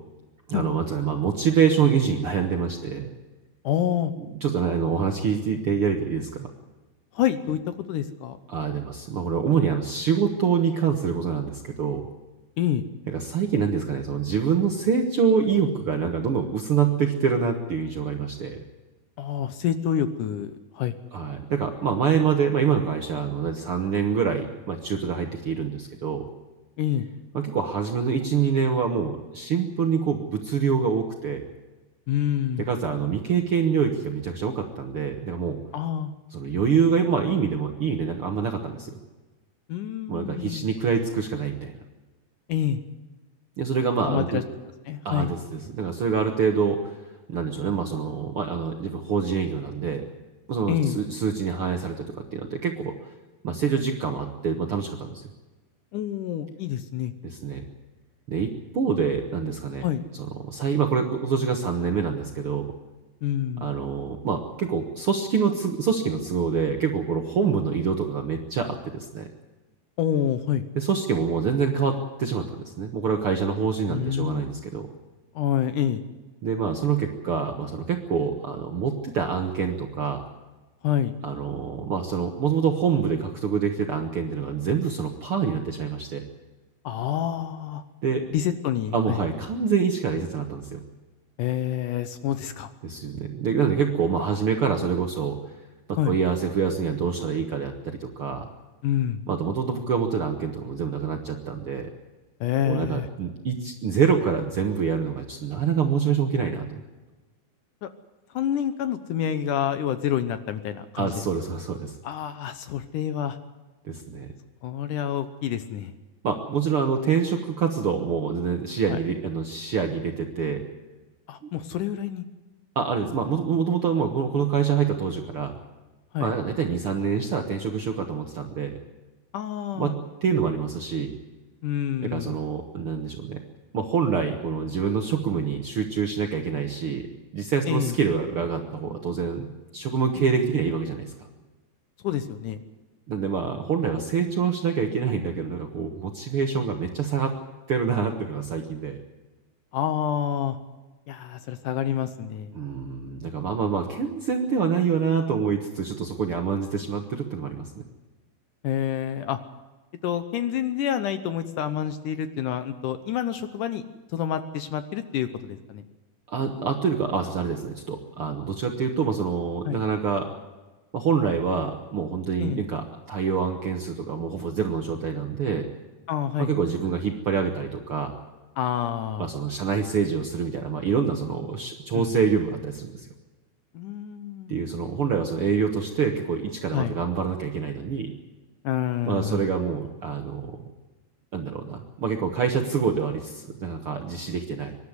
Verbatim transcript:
あの、まずは、ま、モチベーション維持に悩んでまして、ああ。ちょっとね、あの、お話聞いていていただいていいですか？はい、どういったことですか？ああ、出ます。ま、これ主にあの、仕事に関することなんですけど、ええ。なんか最近なんですかね、その自分の成長意欲がなんかどんどん薄なってきてるなっていう印象がありまして。ああ、成長欲、はい。はい。だから、ま、前まで、ま、今の会社、あの、だいたいさんねんぐらい、ま、中途で入ってきているんですけど、ええ。ま、結構初めのいち、にねんはもうシンプルにこう物量が多くて、うーで、ん。かつあの未経験領域がめちゃくちゃ多かったんで、だからもう、ああ。その余裕が、まあ、いい意味でもいい意味でなんかあんまなかったんですよ。うーもうなんか必死ん。に食らいつくしかないみたいな。ええ。で、それがまあ、あるて頑張ってらっしゃったんですね。はああ、い。ですです。だからそれがある程度、なんでしょうね、まあ、その、ま、あの、自分法人営業なんで、ま、その、すええ。数値に反映されたりとかっていうのって結構、ま、成長実感もあって、ま、楽しかったんですよ。おお、いいですね。ですね。で、一方で、なんですかね、はい。その、さいま、これ、こ今年がさんねんめなんですけど、うん。あの、ま、結構組織のつ組織の都合で、結構この本部の移動とかがめっちゃあってですね。おお、はい。で、組織ももう全然変わってしまったんですね。もうこれは会社の方針うなんでしょうがないんん。ですけど。はい、ええ。で、まあ、その結果、ま、その結構、あの、持ってた案件とか、はい。あの、まあ、その、もともと本部で獲得できてた案件っていうのが全部そのパーになってしまいまして。ああ、リでセットに、あ、もう、はい。はい、完全一からリセットになったんですよ。ええ、そうですか。ですよね。で、なんで結構、ま、初めからそれこそ、ま、はい。問い合わせ増やすにはどうしたらいいかであったりとか、うん。ま、あともともと僕が持ってた案件とかも全部なくなっちゃったんで、えもうなんか、え。ん、いちゼロから全部やるのがちょっとなかなかモチベーション起きないなと。あ、さんねんかんの積み上げが要はゼロになったみたいな感あ、じですか？そうですそうそうです。ああ、それはですね。そりゃ大きいですね。ま、もちろんあの、転職活動も全然視野はい。にいれあの、視野に入れててあ、もうそれぐらいに。あ、あれです。ま、もともともとはもう、このこの会社入った当時から、ま、なんはい。か大体にさんねんしたら転職しようかと思ってたんで、ま、ああ。っていうのもありますし、うーだからそん。の、なんでしょうね、ま、本来この自分の職務に集中しなきゃいけないし、実際そのスキええ。ルがが上がった方が当然、職務経歴的にはいいわけじゃないすか。そうですよね。なんで、まあ、本来は成長しなきゃいけないんだけど、なんかこう、モチベーションがめっちゃ下がってるなっていうのが最近で。ああ、いや、それ下がりますね。うーん、だからまあまあまあ、健全ではないよなと思いつつ、ちょっとそこに甘んじてしまってるっていうのもありますね。へえ、あ、えっと、健全ではないと思いつつ甘んじているっていうのは、うんと、今の職場にとどまってしまってるっていうことですかね？ああ、というか、あ、そあれですね、ちょっと、あの、どっちかっていうと、ま、その、はい。なかなか、ま、本来はもうほんとになんええ。か対応案件数とかもうほぼゼロの状態なんで、ああ、はま、結い。構自分が引っ張り上げたりとか、ま、そああ。の社内政治をするみたいな、ま、色んなその、しゅ調うん。整業務があったりするんですよ。うーん。っていう、その、本来はその営業として結構一からまはい。ず頑張らなきゃいけないのに、うーま、それん。がもう、あの、なんだろうな、ま、結構会社都合ではありつつ、なかなか実施できてない。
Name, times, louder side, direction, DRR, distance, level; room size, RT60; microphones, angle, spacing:
voice 1, 0.5-3.1 4.4-6.5 8.5-12.1 13.1-18.6 21.1-26.2 27.3-31.5 32.7-35.6 36.3-39.0 40.1-41.7 43.6-44.4 45.0-47.0 47.3-50.0 50.5-53.0 53.4-55.2 57.2-57.6 58.3-59.8 60.4-62.7 63.6-69.3 70.7-74.9 76.4-80.2 81.2-86.2 88.0-88.3 88.9-90.8 92.8-95.4 96.1-98.5 99.3-101.9 102.6-106.8 111.0-111.9 113.8-114.3 116.2-120.6 122.7-125.5 126.2-128.8 129.8-130.0 130.2-131.1 132.0-133.4 133.7-137.1 137.3-139.5 139.7-141.1 143.1-147.3 147.7-149.0 152.5-157.8 166.3-170.3 170.9-175.7 176.4-178.1 179.2-183.1 184.5-188.1 189.1-190.6 191.3-194.8, right 6 dB, 60° right, 4 dB, 1.5 m, -26 dB
voice 2, 3.6-4.1 7.1-8.4 12.6-12.8 19.2-20.9 26.8-27.1 32.1-32.7 35.7-36.1 39.7-40.7 42.5-42.8 44.1-44.4 44.9-45.3 50.7-51.0 55.9-57.1 59.8-60.0 63.2-63.7 70.0-70.6 73.9-74.7 75.4-76.0 80.8-81.1 86.8-87.8 88.3-89.2 91.4-92.7 96.0-96.1 98.8-99.2 102.4-103.1 107.8-107.9 108.3-111.1 112.0-113.4 114.6-115.9 118.9-119.0 121.3-122.2 126.1-126.3 129.3-130.0 131.6-132.4 137.7-138.0 140.2-140.3 142.0-142.6 149.7-150.6 151.1-152.6 158.6-159.4 160.0-163.8 164.1-165.8 169.7-169.8 172.4-172.6 176.1-176.5 178.6-179.3 181.9-182.1 183.7-184.6 186.7-187.0 188.6-189.4, left 10 dB, 70° left, 11 dB, 2.2 m, -27 dB
24.0 x 11.5 x 9.6 m, 1.2 s
omnidirectional pair, 4.3 m